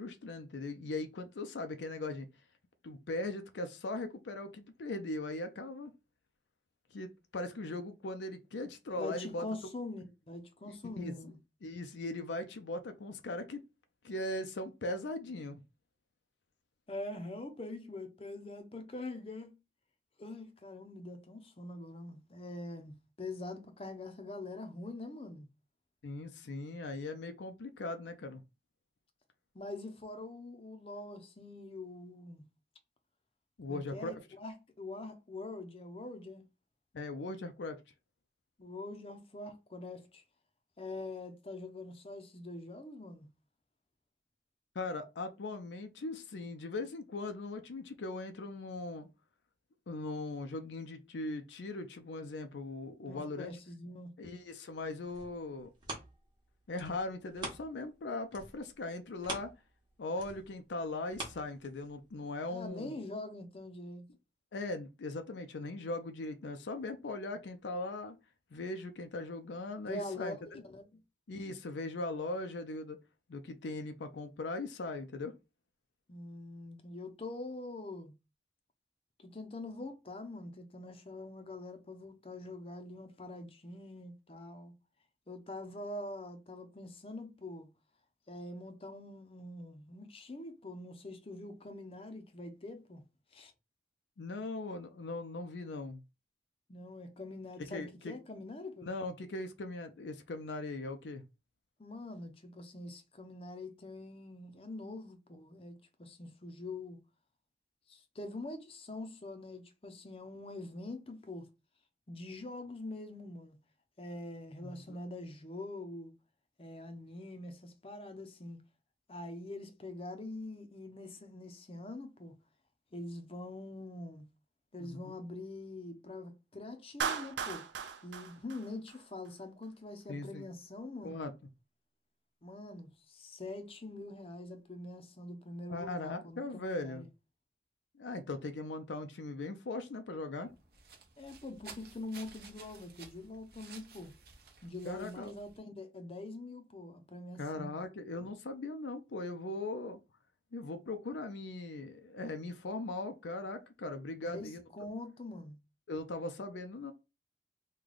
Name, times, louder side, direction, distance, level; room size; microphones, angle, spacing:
voice 1, 0.0-2.3 2.8-5.9 6.9-9.5 11.0-11.3 11.6-13.6 14.0-15.6 26.0-28.4 33.6-34.1 36.9-37.8 44.8-49.1 49.9-53.5 54.2-55.7 56.7-59.5 60.0-63.0 64.5-68.2 68.5-70.6 71.3-73.0 73.3-75.3 94.2-96.0 97.7-98.1 98.8-101.2 114.6-115.0 124.8-125.2 130.1-130.5 131.0-131.3 135.7-137.0 137.9-140.5 144.8-145.3 147.4-150.0 150.5-154.6 155.9-156.9, left 2 dB, 85° left, 0.5 m, -39 dB
voice 2, 9.0-11.4 16.9-19.6 20.2-25.5 29.5-32.4 33.7-36.5 38.6-40.2 40.8-43.3 53.1-54.1 62.4-64.1 69.9-70.8 76.1-78.1 79.2-84.7 85.3-87.7 88.3-93.0 93.3-93.5 96.7-98.9 101.8-107.0 107.9-111.5 112.1-113.6 114.0-116.1 116.6-118.6 119.1-122.3 122.9-124.2 124.7-127.7 128.0-131.2 132.4-137.1 141.2-144.1 144.6-147.8 154.2-155.6, left 2 dB, 30° left, 0.6 m, -44 dB
sound 1, 54.8-58.0 58.3-62.1 62.6-62.7, right 2 dB, 25° right, 1.0 m, -46 dB
Clapping, 127.0-129.3, right 6 dB, 85° right, 0.5 m, -37 dB
sound 2, 140.5-145.6, right 5 dB, 55° right, 0.8 m, -55 dB
3.2 x 2.2 x 3.8 m
head